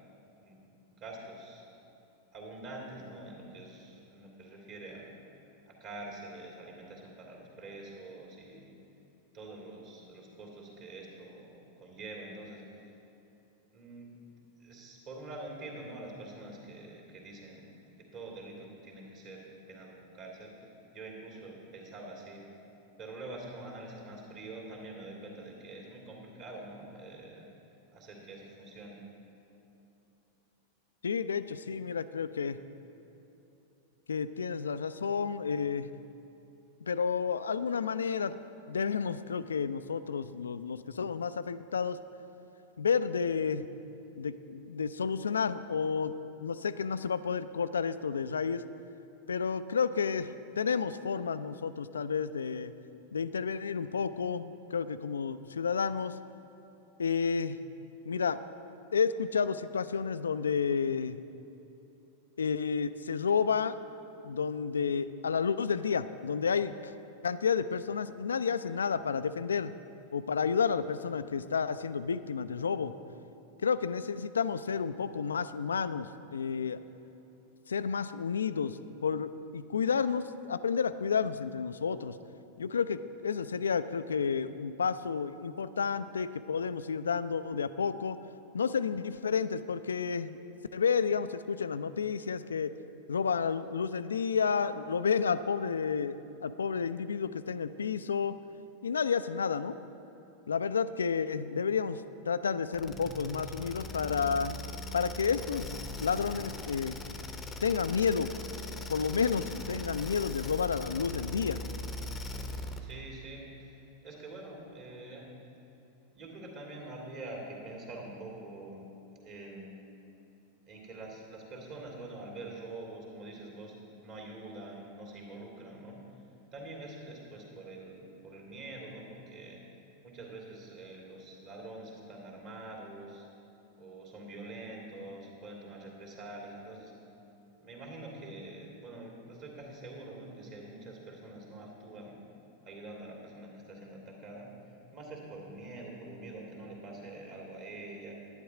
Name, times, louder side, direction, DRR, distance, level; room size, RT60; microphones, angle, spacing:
voice 1, 1.0-1.7 2.3-5.1 5.7-8.8 9.3-12.9 13.7-14.1 14.6-17.8 18.1-22.4 23.0-27.5 27.9-29.0 112.8-115.3 116.1-118.9 119.2-119.8 120.7-126.0 126.5-129.6 130.0-133.3 133.8-136.9 137.6-142.2 142.6-144.5 144.9-148.1, right 2 dB, 40° right, -1 dB, 2.8 m, -45 dB
voice 2, 31.0-32.6 34.1-35.9 36.8-38.4 38.7-42.0 42.8-43.7 44.2-46.1 46.4-48.6 49.3-52.7 53.1-56.2 57.0-57.6 58.1-58.4 58.9-61.2 62.4-63.8 64.2-66.9 67.2-69.7 70.1-72.9 73.6-76.8 77.7-82.2 82.6-88.2 88.5-90.4 90.7-92.7 93.1-98.4 98.8-99.8 100.5-104.6 104.9-107.0 107.6-108.3 108.9-111.6, left 6 dB, 70° left, 14 dB, 0.3 m, -31 dB
sound 1, 102.7-112.9, left 2 dB, 10° left, 0.8 m, -40 dB
10.5 x 10.0 x 4.8 m, 3.0 s
figure-of-eight pair, 90°, 0 cm